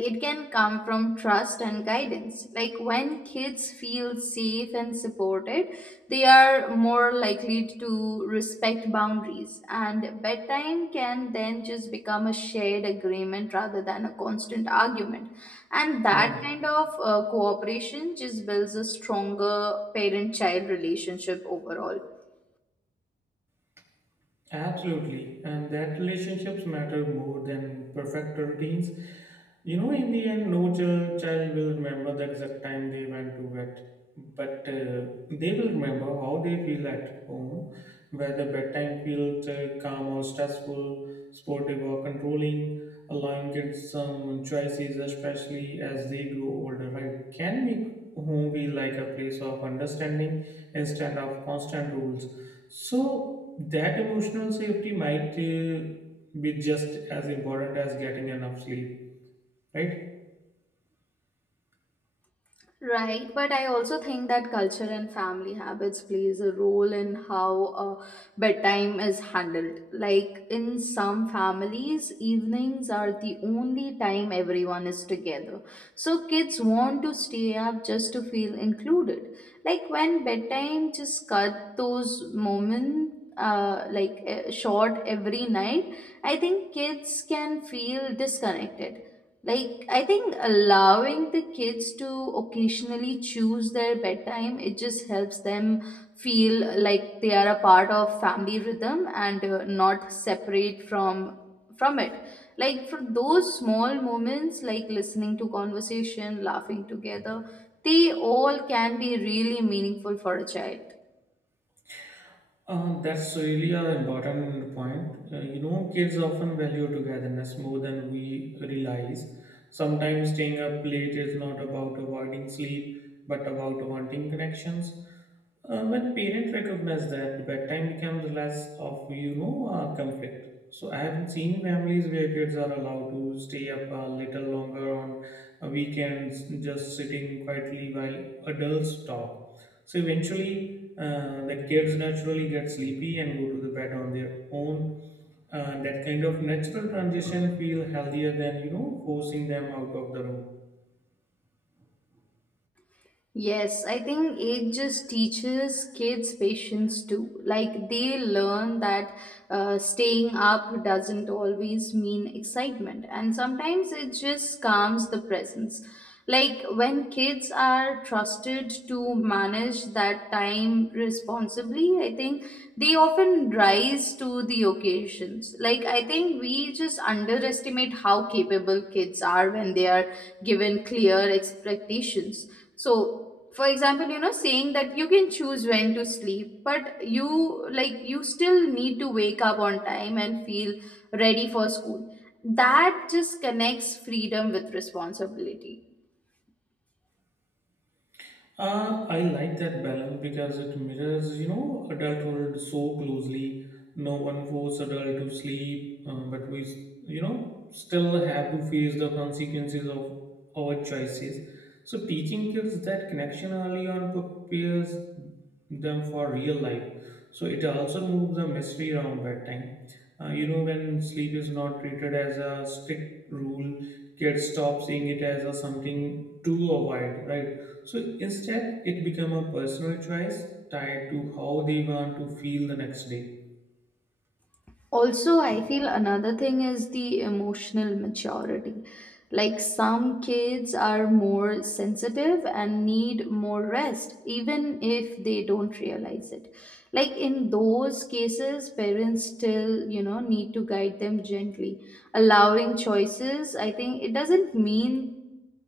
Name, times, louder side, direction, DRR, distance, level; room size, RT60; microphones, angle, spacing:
voice 1, 0.0-22.0 62.8-79.2 79.6-83.1 83.4-88.9 89.4-101.3 101.8-107.4 107.8-110.8 153.3-183.1 183.5-192.0 192.4-195.8 234.9-255.2, equal, 10° left, 4 dB, 1.3 m, -26 dB
voice 2, 24.5-33.7 34.2-37.0 37.3-41.0 41.3-42.7 43.1-47.9 48.1-53.3 53.6-55.9 56.3-58.9 59.7-60.0 107.1-107.2 111.9-112.3 112.7-122.8 123.3-124.9 125.6-130.3 130.7-139.3 139.6-144.9 145.5-150.5 198.2-203.5 203.9-207.4 207.7-210.1 210.5-215.3 215.7-223.0 223.3-226.2 226.4-230.4 230.7-233.3, right 1 dB, 15° right, -3 dB, 7.7 m, -30 dB
30.0 x 20.5 x 2.3 m, 1.1 s
cardioid pair, 95°, 19 cm